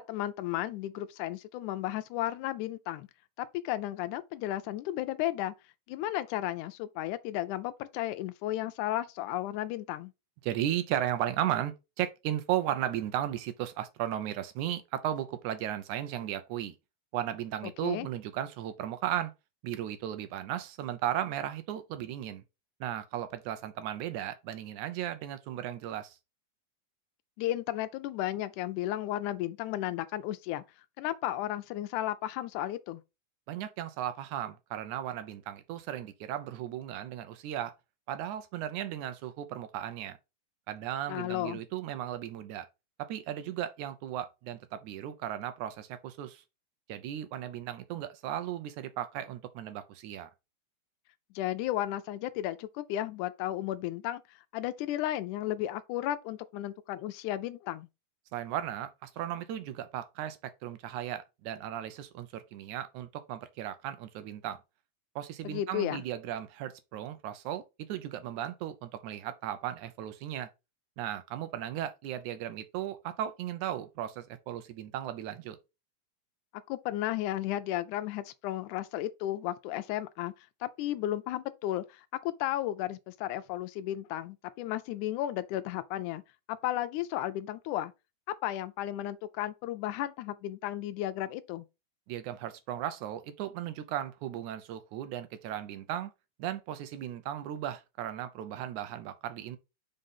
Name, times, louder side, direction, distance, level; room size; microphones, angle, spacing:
voice 1, 0.0-3.1 3.4-5.5 5.9-10.1 17.8-18.1 27.4-30.6 31.0-33.0 41.1-41.6 51.4-57.9 65.4-66.0 76.7-80.3 80.6-86.2 86.5-87.9 88.3-91.7, left 13 dB, 90° left, 2.1 m, -34 dB
voice 2, 10.4-16.8 17.1-19.3 19.6-22.4 22.8-26.2 33.5-37.7 38.1-40.2 40.7-42.7 43.0-46.4 46.9-50.3 58.3-64.6 65.2-67.6 67.9-70.5 71.0-75.6 92.1-96.1 96.4-99.6, right 11 dB, 80° right, 2.2 m, -36 dB
5.5 x 3.9 x 5.5 m
omnidirectional pair, 3.4 m